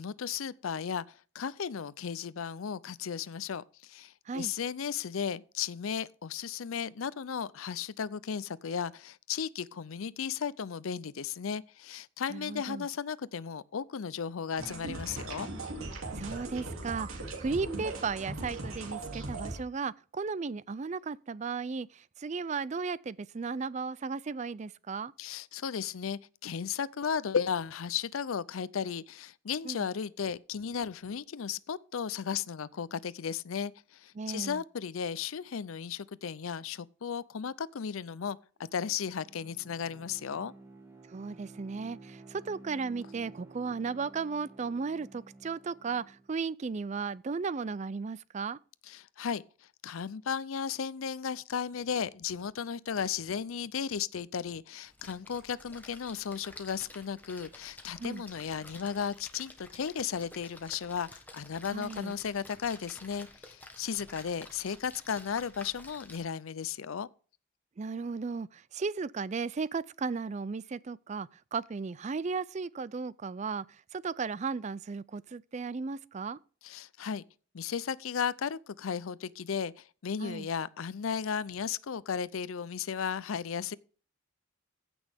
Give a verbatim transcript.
地元スーパーやカフェの掲示板を活用しましょう。はい。エスエヌエス で地名、おすすめなどのハッシュタグ検索や地域コミュニティサイトも便利ですね。対面でなるほど。話さなくても多くの情報が集まりますよ。そうですか。フリーペーパーやサイトで見つけた場所が好みに合わなかった場合、次はどうやって別の穴場を探せばいいですか？そうですね。検索ワードやハッシュタグを変えたり、現地をうん。歩いて気になる雰囲気のスポットを探すのが効果的ですね。地図アええ。プリで周辺の飲食店やショップを細かく見るのも新しい発見につながりますよ。そうですね。外から見てここは穴場かもと思える特徴とか雰囲気にはどんなものがありますか？はい。看板や宣伝が控えめで、地元の人が自然に出入りしていたり、観光客向けの装飾が少なく、うん。建物や庭がきちんと手入れされている場所は穴場の可能はい。性が高いですね。静かで生活感のある場所も狙い目ですよ。なるほど。静かで生活感のあるお店とかカフェに入りやすいかどうかは外から判断するコツってありますか？はい。店先が明るく開放的で、メニューはい。や案内が見やすく置かれているお店は入りやすい。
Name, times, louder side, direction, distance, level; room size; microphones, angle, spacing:
voice 1, 0.0-15.5 25.2-40.5 48.9-49.4 49.8-67.1 76.6-77.2 77.5-83.8, left 7 dB, 75° left, 0.5 m, -35 dB
voice 2, 12.3-12.9 16.1-25.1 29.6-29.9 34.2-34.6 41.1-48.6 58.0-58.2 61.7-62.2 67.8-73.7 73.9-76.4 80.2-80.5, right 4 dB, 35° right, 0.4 m, -35 dB
sound 1, 14.6-19.6, right 2 dB, 90° right, 2.8 m, -39 dB
Bowed string instrument, 38.6-46.3, right 2 dB, 15° right, 2.1 m, -53 dB
Splash splatter, 54.9-66.2, left 2 dB, 10° left, 1.3 m, -51 dB
15.0 x 6.1 x 3.5 m
head